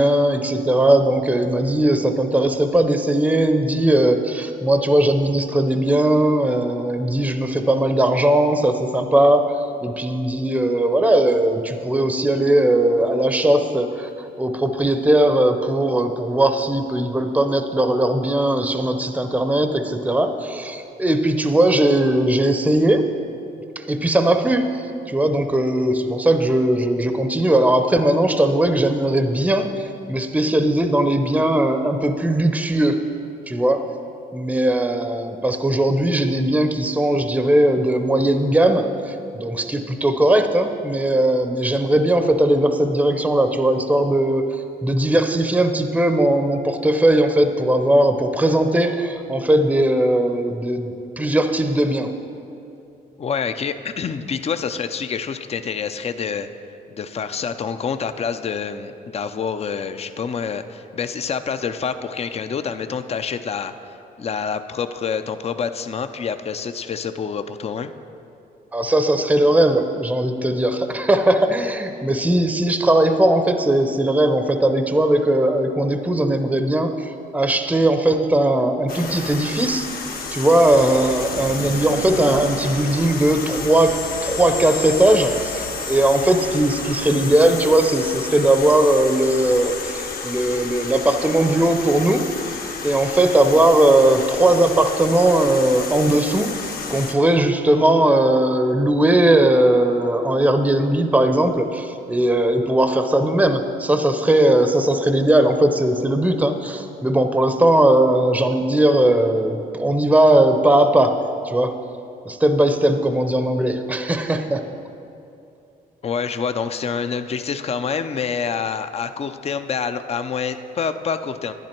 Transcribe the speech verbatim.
et cetera. Donc euh, il m'a dit, euh, ça t'intéresserait pas d'essayer? Il me dit, euh, moi tu vois, j'administre des biens. Euh, il me dit, je me fais pas mal d'argent, ça c'est sympa. Et puis il me dit, euh, voilà, euh, tu pourrais aussi aller euh, à la chasse aux propriétaires euh, pour, pour voir s'ils pe- ils veulent pas mettre leurs leurs biens sur notre site internet, et cetera. Et puis tu vois, j'ai j'ai essayé. Et puis ça m'a plu, tu vois, donc euh, c'est pour ça que je, je, je continue. Alors après, maintenant, je t'avouerais que j'aimerais bien me spécialiser dans les biens euh, un peu plus luxueux, tu vois. Mais euh, parce qu'aujourd'hui, j'ai des biens qui sont, je dirais, de moyenne gamme, donc ce qui est plutôt correct, hein, mais, euh, mais j'aimerais bien en fait aller vers cette direction-là, tu vois, histoire de, de diversifier un petit peu mon, mon portefeuille en fait pour avoir, pour présenter en fait des, euh, des- plusieurs types de biens. Ouais, ok. Puis toi, ça serait-tu quelque chose qui t'intéresserait de, de faire ça à ton compte à la place de d'avoir, euh, je sais pas moi, euh, ben c'est c'est à la place de le faire pour quelqu'un d'autre. Admettons, tu t'achètes la, la, la propre, ton propre bâtiment, puis après ça, tu fais ça pour, pour toi-même. Ah, ça, ça serait le rêve, j'ai envie de te dire. Mais si, si je travaille fort, en fait, c'est, c'est le rêve. En fait, avec, tu vois, avec, euh, avec mon épouse, on aimerait bien acheter, en fait, un, un tout petit édifice. Tu vois, euh, un, en fait, un, un petit building de trois, trois, quatre étages. Et en fait, ce qui, ce qui serait l'idéal, tu vois, c'est- ce serait d'avoir euh, le, le- le- l'appartement du haut pour nous. Et en fait, avoir euh, trois appartements euh, en dessous qu'on pourrait justement euh, louer euh, en Airbnb par exemple et, euh, et pouvoir faire ça nous-mêmes. Ça, ça serait, euh, ça, ça serait l'idéal. En fait, c'est c'est le but, hein. Mais bon, pour l'instant, euh, j'ai envie de dire, euh, on y va euh, pas à pas, tu vois, step by step, comme on dit en anglais. Ouais, je vois. Donc c'est un objectif quand même, mais à, à court terme, ben à, à moyen, pas, pas à court terme.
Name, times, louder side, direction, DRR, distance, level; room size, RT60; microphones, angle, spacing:
voice 1, 0.0-23.0 23.8-33.0 33.5-33.8 34.3-52.1 68.7-79.9 80.3-92.2 92.8-96.5 96.9-111.2 111.4-111.7 112.2-114.6, right 1 dB, 10° right, 7 dB, 0.7 m, -18 dB
voice 2, 53.2-56.5 56.9-63.7 64.2-67.9 116.0-121.5, left 6 dB, 35° left, 10 dB, 0.5 m, -27 dB
sound 1, 78.9-97.1, left 5 dB, 55° left, 1.1 m, -31 dB
sound 2, 80.9-87.7, right 7 dB, 80° right, 0.5 m, -38 dB
10.5 x 10.0 x 4.5 m, 2.8 s
cardioid pair, 80°, 18 cm